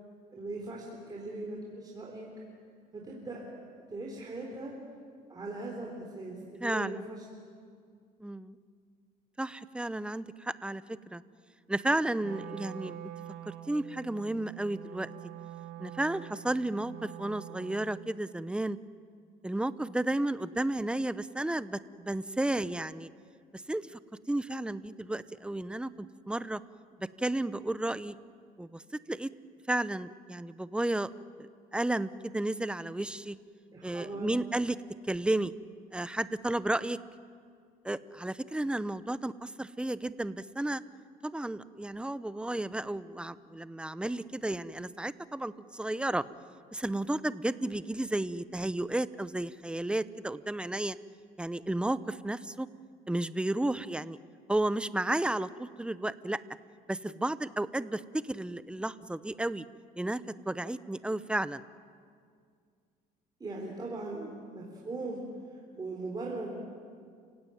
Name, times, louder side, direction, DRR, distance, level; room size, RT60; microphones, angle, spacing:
voice 1, 0.3-2.3 2.9-3.4 3.9-4.7 5.3-7.2 33.7-34.4 63.4-66.5, right 2 dB, 25° right, -2 dB, 3.8 m, -39 dB
voice 2, 6.6-7.0 8.2-8.6 9.4-10.8 11.1-11.2 11.7-13.1 13.5-15.1 15.8-18.8 19.4-23.1 23.5-24.0 24.3-26.6 27.2-28.1 28.6-28.8 29.1-29.3 29.7-31.1 31.4-33.4 33.8-34.8 35.1-35.5 35.9-37.0 37.8-40.8 41.2-46.2 46.7-51.0 51.4-52.7 53.1-54.2 54.5-56.4 56.9-59.6 60.0-61.6, right 1 dB, 5° right, 15 dB, 0.7 m, -32 dB
Wind instrument woodwind instrument, 12.2-18.2, right 12 dB, 85° right, 1.4 m, -45 dB
30.0 x 16.5 x 9.2 m, 2.2 s
cardioid pair, 110°, 17 cm